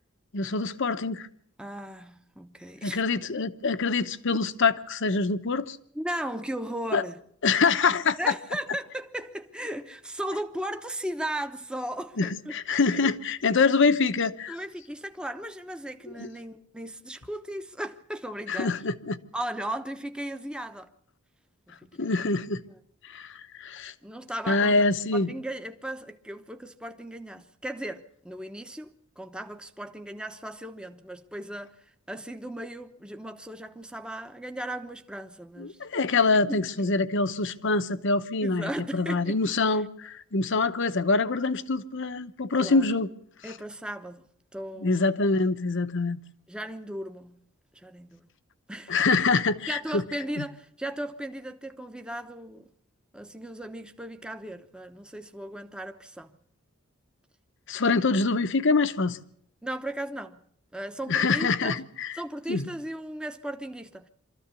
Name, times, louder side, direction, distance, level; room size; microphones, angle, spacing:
voice 1, 0.3-1.3 2.8-5.8 6.9-7.0 7.4-8.3 12.2-14.6 16.2-16.3 18.5-19.2 22.0-22.6 23.0-23.9 24.5-25.3 35.6-43.1 43.4-43.5 44.8-46.2 48.9-50.0 50.4-50.5 57.7-59.2 61.1-62.2 62.5-62.7, left 4 dB, 55° left, 0.9 m, -25 dB
voice 2, 1.6-3.1 5.9-7.2 8.2-12.5 12.9-13.0 14.5-18.8 19.3-20.9 21.7-22.1 22.7-22.8 24.0-24.9 25.1-31.8 32.1-35.8 36.5-36.9 38.4-39.4 39.7-39.8 42.6-42.9 43.4-44.3 44.5-45.0 46.5-47.4 47.7-48.2 48.7-49.0 49.7-52.7 53.1-56.3 59.6-60.4 60.7-61.7 62.1-64.1, right 1 dB, 5° right, 0.9 m, -36 dB
24.5 x 14.0 x 8.2 m
head